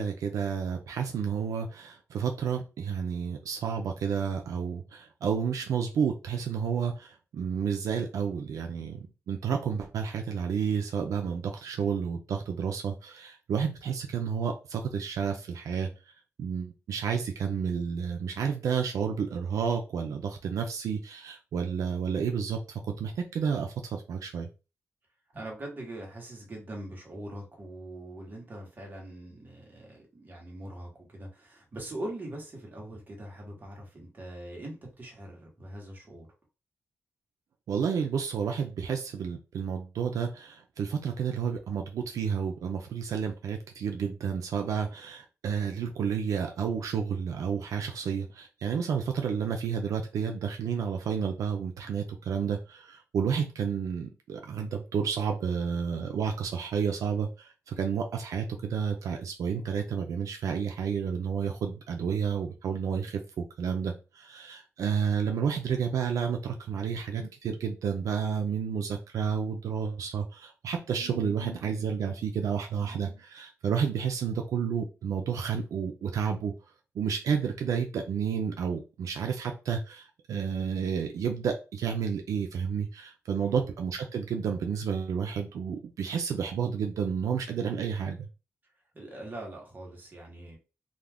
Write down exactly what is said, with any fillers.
كده حاسس إن هو في فترة يعني صعبة كده أو أو مش مضبوط، تحس إن هو مش زي الأول، يعني من تراكم بقى الحاجات اللي عليه سواء بقى من ضغط شغل وضغط دراسة، الواحد بتحس كده إن هو فقد الشغف في الحياة، م مش عايز يكمّل، مش عارف ده شعور بالإرهاق والّا ضغط نفسي والّا والّا إيه بالضبط، فكنت محتاج كده أفضفض معاك شوية. أنا بجد ج حاسس جدًا بشعورك، واللي أنت فعلًا آه، يعني مُرهَق وكده. بس قُل لي بس في الأول كده، حابب أعرف أنت إمتى بتشعر بهذا الشعور؟ والله بُص، هو الواحد بيحس بال بالموضوع ده في الفترة كده اللي هو بيبقى مضغوط فيها وبيبقى المفروض يسلِّم حاجات كتير جدًا، سواء بقى آآ للكلية أو شغل أو حياة شخصية. يعني مثلًا الفترة اللي أنا فيها دلوقتي ديّة داخلين على final بقى وامتحانات والكلام ده، والواحد كان عدّى بدور صعب، آه، وعكة صحية صعبة، فكان موقّف حياته كده بتاع أسبوعين تلاتة ما بيعملش فيها أي حاجة غير إن هو ياخد أدوية وبيحاول إن هو يخِف والكلام ده. آآ لمّا الواحد رجع بقى لقى متراكم عليه حاجات كتير جدًا بقى من مذاكرة ودراسة، وحتى الشغل الواحد عايز يرجع فيه كده واحدة، واحدة، فالواحد بيحس إن ده كلّه الموضوع خانقه وتاعبه، ومش قادر كده يبدأ منين أو مش عارف حتى آآ يبدأ يعمل إيه، فاهمني؟ فالموضوع إمم. بيبقى مشتِّت جدًا بالنسبة للواحد، وبيحس بإحباط جدًا إن هو مش قادر يعمل أي حاجة. ل لا، لأ خالص، يعني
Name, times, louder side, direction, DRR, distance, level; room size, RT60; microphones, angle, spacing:
voice 1, 0.0-15.9 16.4-24.5 37.7-76.5 77.0-88.3, right 6 dB, 85° right, 3 dB, 0.4 m, -31 dB
voice 2, 25.3-36.3 57.7-57.8 83.4-83.6 88.9-90.6, right 1 dB, 35° right, 0 dB, 1.0 m, -42 dB
2.4 x 2.2 x 3.3 m, 0.31 s
wide cardioid pair, 140°, 6 cm